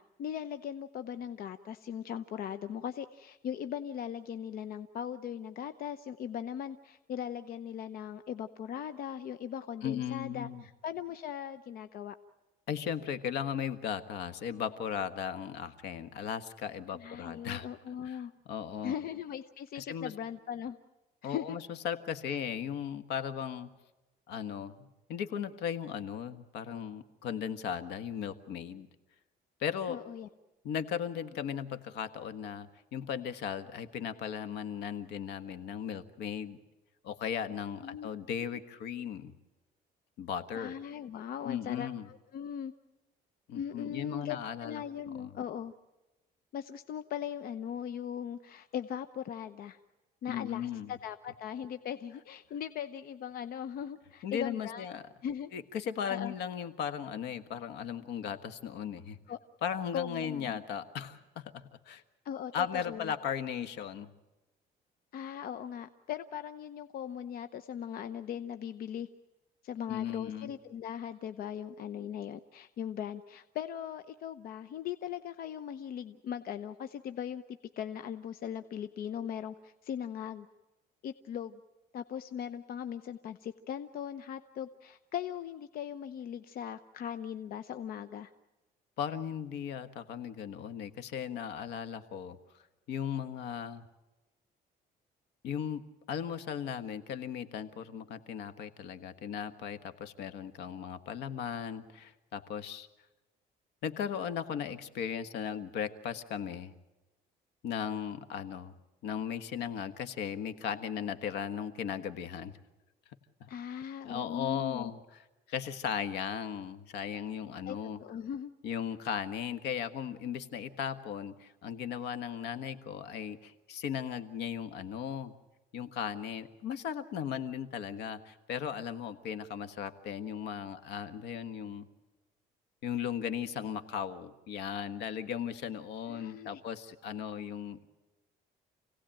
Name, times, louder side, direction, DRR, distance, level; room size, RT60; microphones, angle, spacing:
voice 1, 0.0-12.1 16.9-18.3 18.8-20.8 21.2-21.6 22.2-22.4 29.9-30.3 37.8-38.1 40.5-42.7 43.5-45.7 46.5-49.8 50.2-54.9 55.2-55.5 56.1-56.3 59.3-59.4 59.9-60.6 62.2-63.1 65.1-69.1 69.6-80.5 81.0-81.6 81.9-88.3 113.5-114.9 117.7-118.5 136.1-136.6, left 9 dB, 60° left, 10 dB, 0.9 m, -39 dB
voice 2, 9.8-10.6 12.7-17.7 18.0-18.2 18.5-19.0 19.7-20.1 21.2-23.7 24.3-28.9 29.6-30.0 30.6-36.6 37.0-39.3 40.2-40.7 41.4-42.1 43.5-44.8 45.1-45.3 50.3-50.9 54.2-55.0 55.5-59.2 59.6-62.0 62.5-64.1 69.9-70.5 89.0-92.4 92.9-93.8 95.4-102.9 103.8-106.7 107.6-108.7 109.0-112.5 113.4-113.5 114.0-115.0 115.5-118.0 118.6-125.3 125.7-131.9 132.8-137.8, left 8 dB, 80° left, 11 dB, 1.5 m, -37 dB
28.0 x 17.5 x 9.0 m, 1.1 s
cardioid pair, 120°, 17 cm